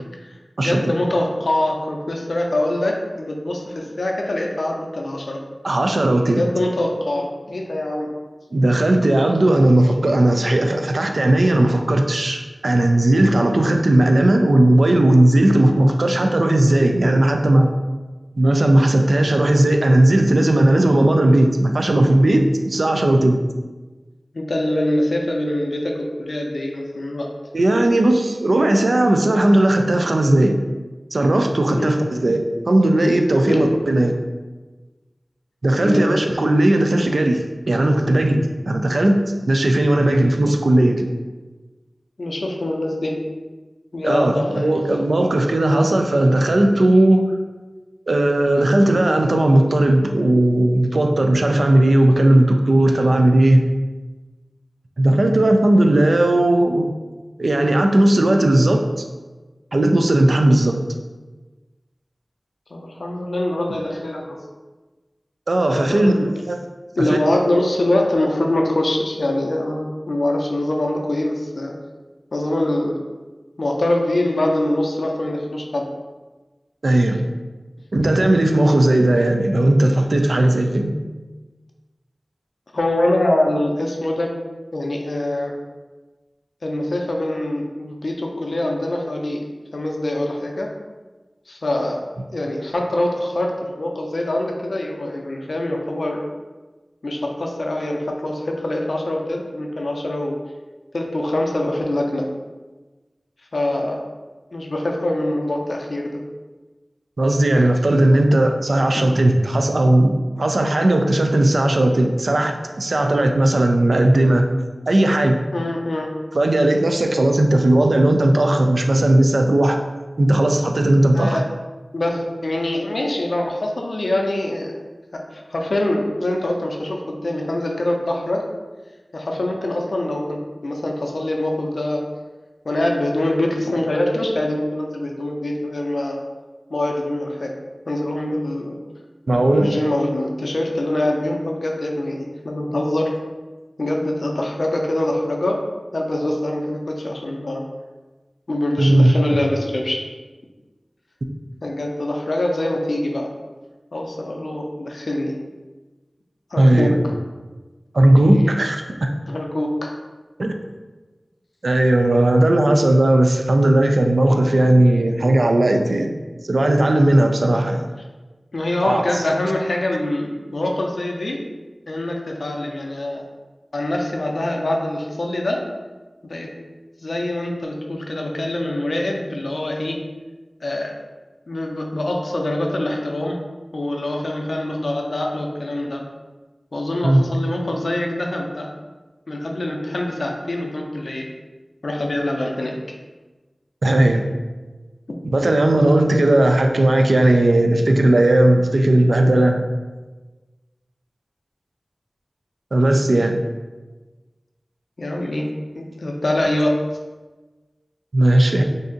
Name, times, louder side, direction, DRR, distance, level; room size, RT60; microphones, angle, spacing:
voice 1, 0.6-5.4 6.2-8.1 24.3-27.3 31.8-32.0 33.5-33.7 35.8-36.1 42.2-43.2 43.9-44.7 62.7-64.4 65.7-66.2 67.0-71.7 72.3-73.0 73.6-75.9 82.7-84.3 84.7-85.5 86.6-89.4 89.7-90.7 91.5-92.0 92.3-96.2 97.0-100.4 100.9-102.2 103.5-104.0 104.5-106.2 108.9-109.0 115.5-116.1 121.1-121.4 121.9-124.7 125.3-128.4 129.1-132.0 132.6-136.2 136.7-137.5 137.9-138.8 139.6-143.1 143.8-145.6 145.9-147.7 148.5-150.0 151.6-153.3 153.9-155.3 156.5-156.9 159.3-159.9 168.5-171.4 171.9-173.2 173.7-175.6 176.2-176.5 177.0-180.0 180.6-180.9 181.5-183.4 183.7-186.0 186.7-188.7 189.3-191.3 191.8-192.8 205.0-205.5 205.8-206.8, left 1 dB, 85° left, 0 dB, 0.4 m, -24 dB
voice 2, 5.6-6.4 8.5-17.7 18.4-23.4 27.5-30.6 31.1-34.2 35.6-39.2 39.5-41.1 44.0-47.3 48.1-53.6 55.0-56.9 57.4-59.0 59.7-60.8 65.5-66.6 76.8-77.3 77.9-80.9 107.2-114.5 114.9-115.4 116.3-119.8 120.2-121.4 139.3-139.7 148.8-149.2 156.6-157.0 157.9-159.1 160.4-160.5 161.6-166.1 166.4-167.8 168.8-169.2 187.0-187.2 193.8-194.3 195.3-199.6 202.7-203.4 208.1-208.6, right 1 dB, 75° right, 4 dB, 0.3 m, -16 dB
2.6 x 2.4 x 3.7 m, 1.2 s
wide cardioid pair, 55°, 0 cm